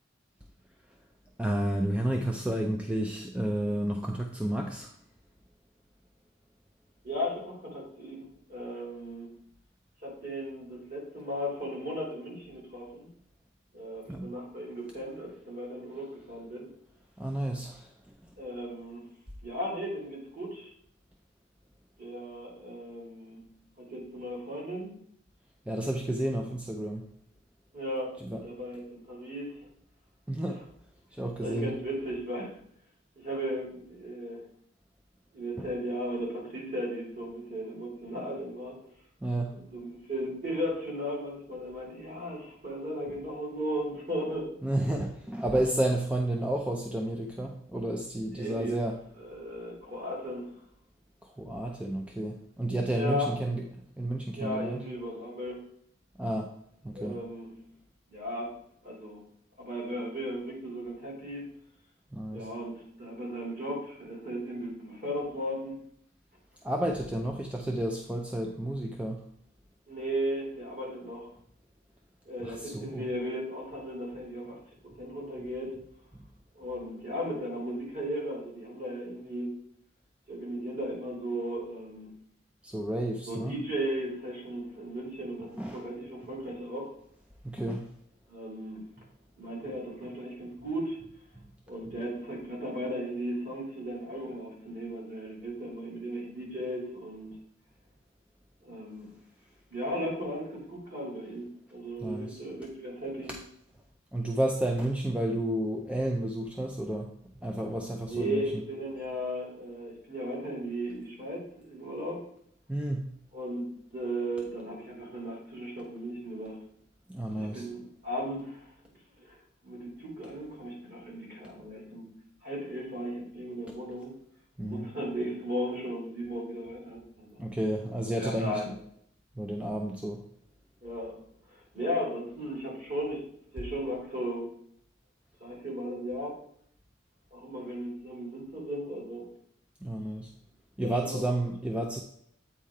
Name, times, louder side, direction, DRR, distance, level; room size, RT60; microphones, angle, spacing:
voice 1, 1.4-4.9 14.1-14.3 17.2-17.9 25.7-27.0 28.3-28.4 30.3-30.6 31.2-31.7 39.2-39.6 44.6-49.0 51.4-53.6 54.0-54.8 56.2-56.5 56.8-57.2 62.1-62.4 66.6-69.2 72.4-73.0 82.6-83.5 85.6-85.8 87.4-87.9 102.0-102.4 104.1-107.1 107.4-108.4 112.7-113.1 117.1-117.6 124.6-124.9 127.4-128.6 129.4-130.2 139.8-140.3 140.8-142.0, right 1 dB, 5° right, 2 dB, 0.4 m, -31 dB
voice 2, 7.0-9.3 10.0-13.1 13.7-16.7 18.4-19.0 19.4-20.7 22.0-23.4 23.8-25.0 27.7-29.6 30.5-30.6 31.4-32.6 33.2-34.4 35.3-38.8 39.5-44.8 48.3-48.8 49.1-50.5 52.9-53.4 54.4-55.6 56.9-57.5 58.1-58.5 58.8-59.2 59.6-61.4 62.3-65.8 69.9-71.3 72.2-74.6 75.0-75.7 76.5-79.5 80.3-82.1 83.3-86.9 88.3-88.8 89.4-91.0 91.7-97.3 98.6-99.1 99.7-103.3 108.1-112.2 113.3-116.6 117.2-118.7 119.2-122.0 122.4-124.1 124.6-127.4 128.1-128.7 130.8-131.1 131.5-133.2 133.5-134.5 135.4-136.4 137.3-139.3 140.8-141.5, equal, 45° right, -4 dB, 3.0 m, -36 dB
8.4 x 4.3 x 3.7 m, 0.68 s
head